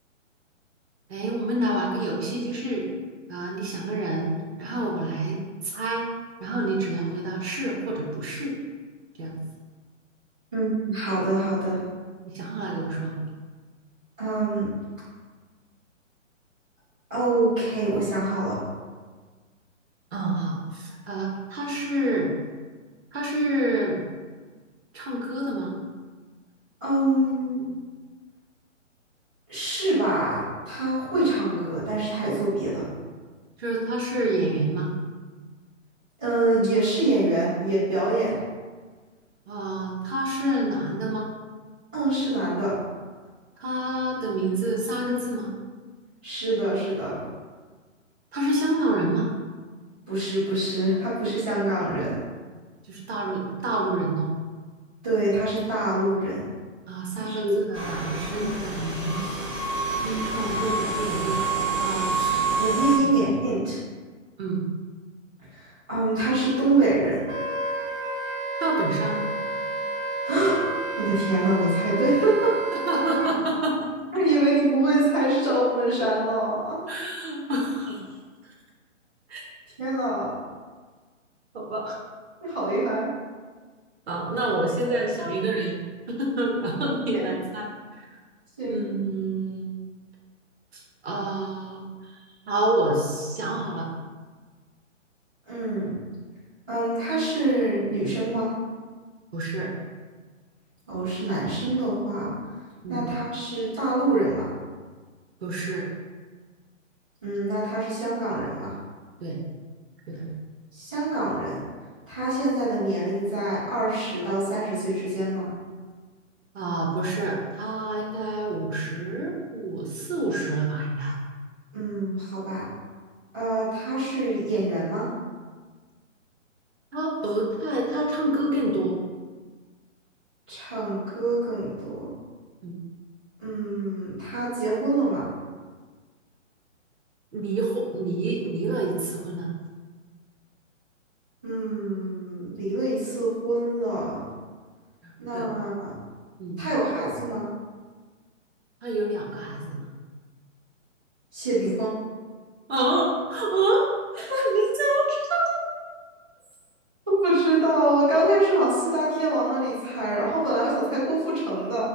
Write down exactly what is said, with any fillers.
哎，我们来玩个游戏，就是呃，你想个人，然后我来猜，然后你只能回答是或者不是，这样子。嗯，好的好的。你想好了跟我说。嗯，OK，我想好了。嗯，好。呃，他是他是唱歌的吗？嗯，是吧？他会唱歌，但是他也做别的。就是他是演员吗？呃，也是演员，也表演。呃，他是男的吗？嗯，是男的。他的名字三个字吗？是的，是的。他是香港人吗？不是不是，他不是香港人。就是大陆大陆人哦。对，他是大陆人。啊，三个字的男生男，会唱歌不会歌。啊，我给你一点 hint。嗯，嗯，他是东北人。赵本山。我的天呐，我猜对了！我以为你不会猜是赵本山呢。天呐，好吧。你好厉害！好，那我现在想一个人，然后你来猜。行。嗯，啊、好，我想好了。嗯嗯，她是女生吗？不是。哦，是男生的话，那嗯，他是大陆人吗？不是。嗯，那他是香港人吗？对，是的。香港人，他现在的年龄在二十到三十岁之间吗？啊、不是，他应该五十五四五十了吧？应该。嗯，好吧。呃，他是演员吗？他不太，他唱歌更多。唱歌更多。嗯，嗯，他结婚了吗？离婚离离了一次婚了。嗯，离了一次婚了。对。那嗯，他有孩子吗？他有两个孩子呢。谢霆锋。啊啊！你怎么知道？我不知道，我刚开始往四大天王那里猜，然后本来我想猜郭富城的。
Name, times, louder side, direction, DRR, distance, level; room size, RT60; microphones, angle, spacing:
voice 1, 1.1-2.9 3.3-6.1 6.4-8.6 9.2-9.3 12.2-13.1 20.1-22.3 23.1-24.0 24.9-25.7 33.6-34.9 39.5-41.3 43.6-45.5 48.3-49.3 52.8-54.3 56.9-59.6 60.0-62.5 63.0-63.2 64.4-64.6 68.6-69.3 72.7-73.9 76.9-78.0 79.3-79.4 81.5-82.0 84.1-87.7 88.0-88.1 88.6-90.0 90.7-92.1 92.5-93.9 99.3-99.7 102.8-103.0 105.4-105.8 109.2-109.4 110.1-110.3 116.5-121.2 126.9-129.0 132.6-132.8 137.3-139.5 145.0-145.5 146.4-146.6 148.8-149.9 152.7-153.9 154.1-155.6, right 2 dB, 55° right, -2 dB, 0.9 m, -27 dB
voice 2, 10.5-11.8 14.2-14.7 17.1-18.6 26.8-27.7 29.5-32.9 36.2-38.4 41.9-42.8 46.2-47.2 50.1-52.2 55.0-56.4 57.2-57.5 58.3-58.5 62.6-63.8 65.5-67.3 70.2-70.7 71.0-72.6 74.1-76.9 79.8-80.3 82.4-83.1 84.9-85.3 87.1-87.3 88.6-88.8 95.5-96.0 96.7-98.5 100.9-102.3 102.9-104.5 107.2-108.7 110.7-111.6 112.1-115.5 121.7-122.7 123.3-125.1 130.5-132.1 133.4-135.3 141.4-144.2 145.2-145.9 146.6-147.5 151.3-152.0 154.3-154.4 157.1-161.9, right 2 dB, 10° right, -17 dB, 0.4 m, -25 dB
sound 1, 57.7-63.0, right 3 dB, 25° right, 0.9 m, -27 dB
Wind instrument woodwind instrument, 67.3-73.3, right 2 dB, 90° right, 0.6 m, -30 dB
4.0 x 2.3 x 2.6 m, 1.4 s
figure-of-eight pair, 140°, 39 cm